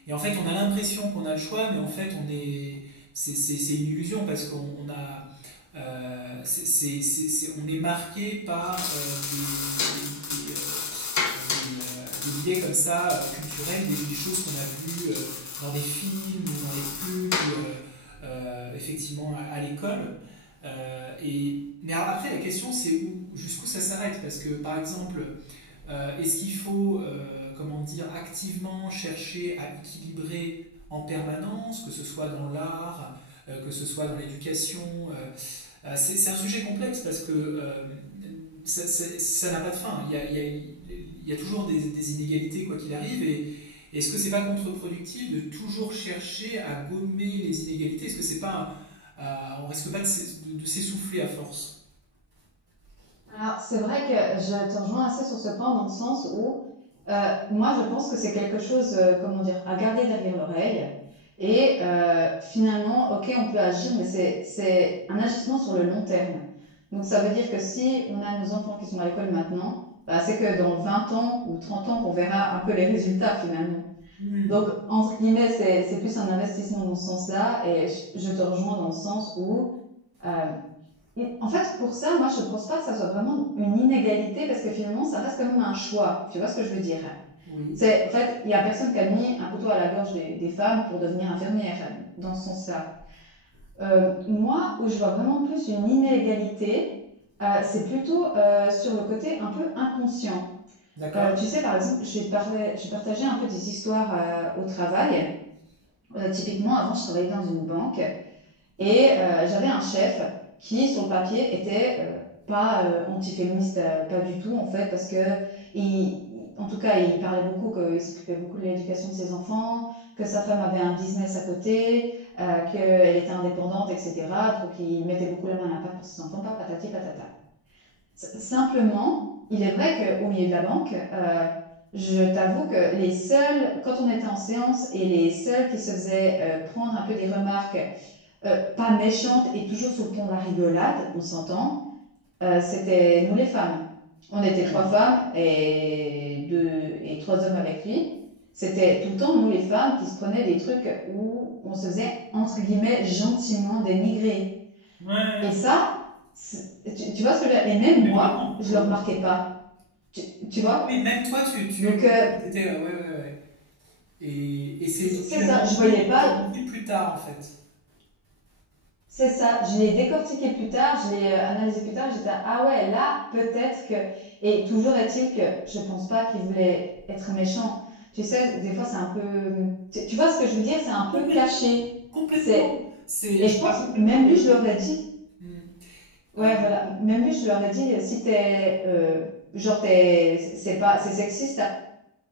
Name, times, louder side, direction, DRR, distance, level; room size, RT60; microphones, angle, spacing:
voice 1, 0.0-30.6 30.9-51.7 53.3-53.4 74.2-74.6 87.5-87.8 101.0-101.4 144.6-144.9 155.0-155.5 158.0-158.9 160.8-162.1 162.4-163.4 163.8-167.5 181.0-181.7 182.1-182.7 183.1-184.6 185.4-186.1 186.4-186.6, right 1 dB, 50° right, -5 dB, 1.8 m, -30 dB
sound 1, 8.5-17.8, left 4 dB, 40° left, 0.7 m, -32 dB
voice 2, 53.3-56.5 57.0-60.9 61.4-66.4 66.9-69.7 70.1-73.8 74.5-74.6 74.9-79.7 80.2-80.6 81.2-87.1 87.8-92.8 93.1-93.2 93.8-96.8 97.4-100.4 101.1-105.2 106.1-108.1 108.8-110.3 110.6-112.2 112.5-119.8 120.2-127.2 128.2-129.1 129.5-131.5 131.9-138.1 138.4-141.7 142.4-143.8 144.3-148.0 148.6-154.4 155.4-155.9 156.4-156.6 156.9-158.3 158.6-159.4 160.1-160.2 160.5-160.8 161.8-162.3 165.3-166.3 169.1-176.9 177.2-177.7 178.1-181.8 182.5-182.6 183.4-184.9 186.4-189.3 189.5-191.6, equal, 30° right, -10 dB, 2.2 m, -24 dB
9.1 x 4.6 x 3.4 m, 0.74 s
wide cardioid pair, 165°, 47 cm